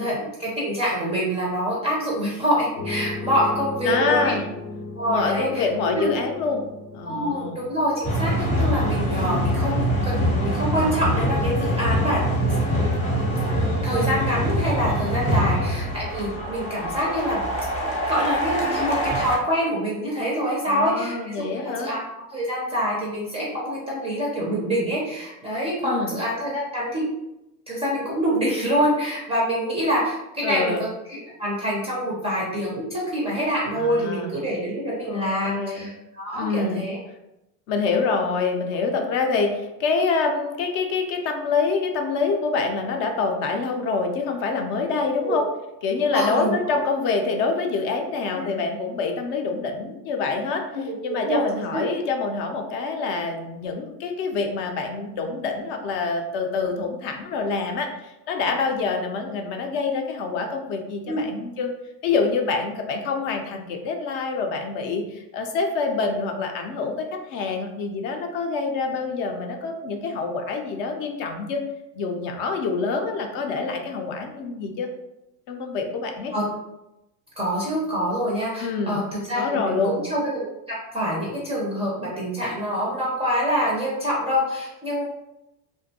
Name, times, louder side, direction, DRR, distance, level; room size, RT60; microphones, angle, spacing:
voice 1, 0.0-4.3 4.9-6.1 7.1-12.5 12.8-17.4 18.1-22.0 22.3-27.0 27.7-37.0 45.2-45.4 46.1-46.6 48.3-48.6 50.7-51.0 51.2-51.9 61.0-61.2 76.3-76.4 77.4-80.5 80.9-85.0, equal, 15° right, -4 dB, 0.3 m, -26 dB
sound 1, 2.7-8.0, left 2 dB, 90° left, 0.7 m, -36 dB
voice 2, 3.9-4.5 5.1-6.6 6.9-7.6 9.2-9.4 15.3-15.6 20.7-21.9 25.8-26.1 30.4-30.8 33.8-34.4 35.1-35.9 36.3-36.8 37.7-45.5 45.8-50.6 51.0-61.7 62.0-71.6 72.0-74.9 75.5-76.3 78.6-79.0 79.3-80.0, left 4 dB, 50° left, 4 dB, 0.5 m, -26 dB
sound 2, 8.0-19.4, equal, 15° left, 0.7 m, -24 dB
2.5 x 2.2 x 2.6 m, 0.92 s
hypercardioid pair, 100°, 49 cm